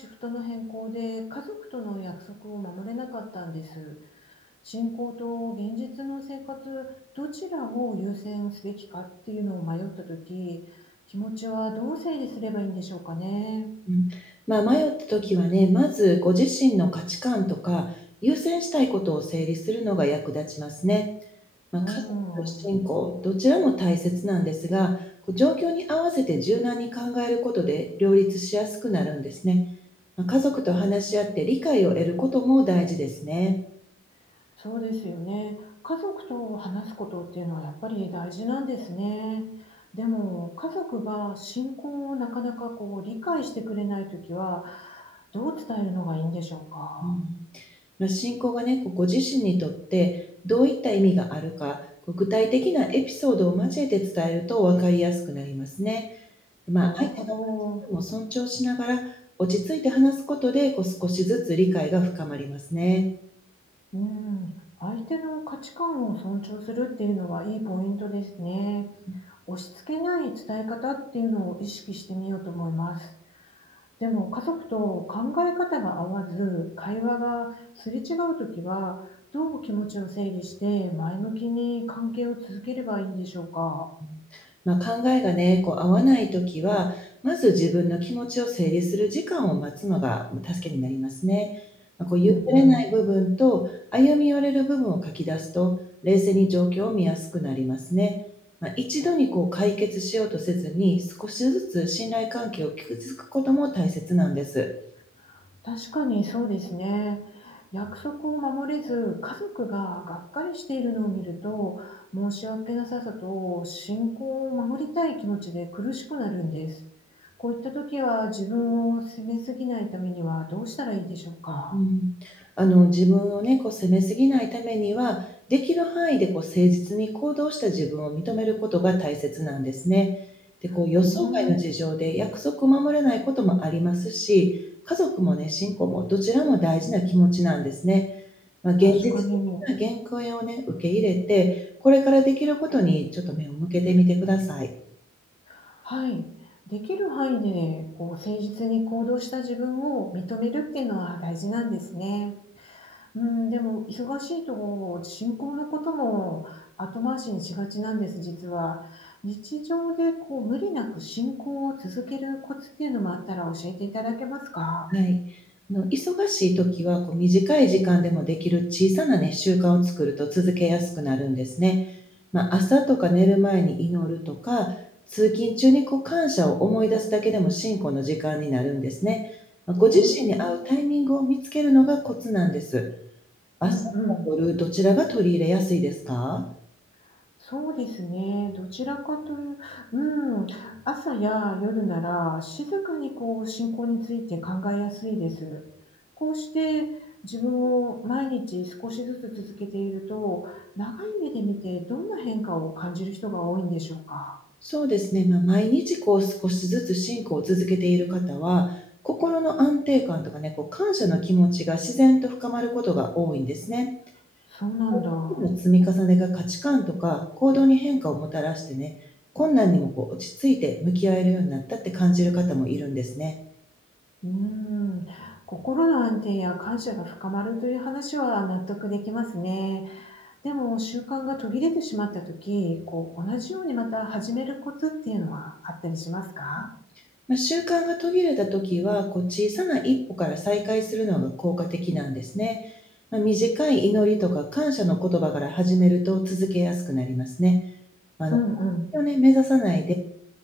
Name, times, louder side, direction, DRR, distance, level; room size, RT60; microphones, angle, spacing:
voice 1, 0.0-3.9 4.7-6.9 7.1-10.6 11.1-13.7 21.8-22.7 34.6-47.1 56.8-57.8 63.9-64.5 64.8-68.9 69.3-73.1 74.0-79.0 79.3-83.9 92.2-92.8 105.6-116.8 117.4-121.8 131.0-131.6 138.8-139.6 145.5-146.3 146.7-164.9 179.9-180.6 183.6-184.3 187.4-195.6 196.2-196.9 197.2-204.4 214.5-215.5 224.2-236.7 248.3-248.9, left 1 dB, 25° left, 5 dB, 1.4 m, -29 dB
voice 2, 13.9-21.1 21.7-22.0 22.4-29.6 30.2-33.6 47.0-47.7 48.0-56.2 56.7-57.2 57.9-63.1 84.1-91.6 92.0-95.7 96.0-98.2 98.6-104.7 121.7-130.1 130.6-134.6 134.9-138.0 138.6-139.2 139.6-144.7 164.9-165.4 165.7-172.0 172.3-174.8 175.1-179.4 179.7-182.9 183.6-183.7 184.3-186.4 204.6-213.9 214.9-215.0 215.4-218.9 219.3-223.3 236.6-236.7 237.3-242.8 243.1-247.6 248.2-248.4 248.9-249.9, equal, 5° left, 1 dB, 0.8 m, -23 dB
13.0 x 4.6 x 7.5 m, 0.68 s
head